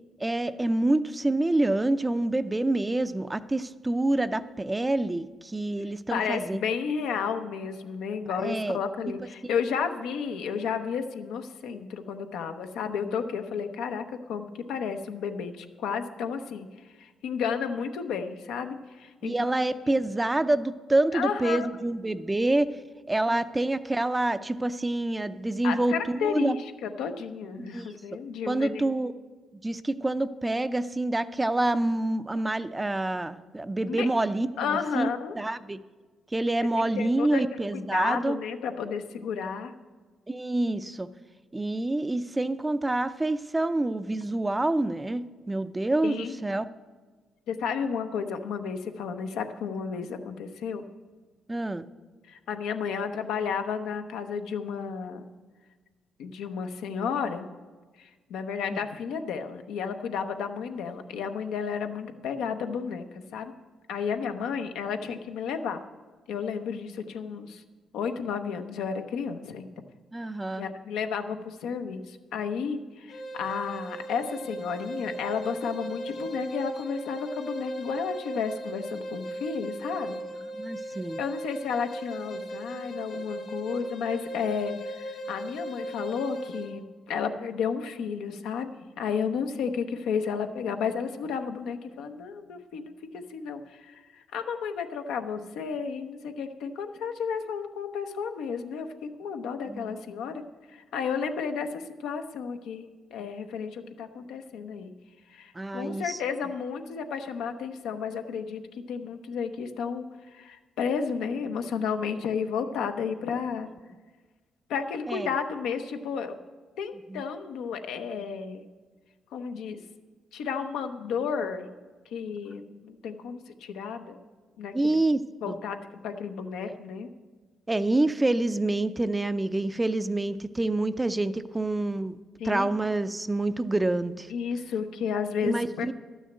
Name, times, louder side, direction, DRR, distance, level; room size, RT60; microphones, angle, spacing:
voice 1, 0.2-6.6 8.4-8.8 9.4-9.5 19.2-22.7 23.1-26.6 27.6-28.0 28.5-29.1 29.6-35.1 35.4-35.8 36.3-38.4 40.3-41.1 41.5-46.7 51.5-51.9 70.1-70.7 80.5-81.2 99.7-99.9 105.6-106.2 115.1-115.3 117.1-117.2 124.7-125.2 125.5-125.6 127.7-132.2 132.4-134.3 135.4-135.9, right 2 dB, 15° right, 13 dB, 0.4 m, -27 dB
voice 2, 6.1-16.7 17.0-19.4 19.9-20.0 21.1-21.7 23.3-23.4 25.6-28.9 33.9-34.1 34.6-35.4 36.7-37.4 37.7-39.7 46.0-46.4 47.5-50.9 52.3-55.3 56.2-57.5 58.0-63.5 63.9-65.8 66.3-67.6 67.9-69.7 70.6-80.2 81.2-100.4 100.7-104.9 105.3-113.7 114.7-116.4 116.8-118.6 119.3-119.8 120.3-121.7 122.1-124.2 124.6-125.0 125.4-127.1 132.4-132.7 134.3-135.9, left 6 dB, 85° left, 6 dB, 0.8 m, -32 dB
sound 1, 73.1-86.8, right 1 dB, 50° left, 1.3 m, -37 dB
11.5 x 6.4 x 7.8 m, 1.4 s
cardioid pair, 90°, 0 cm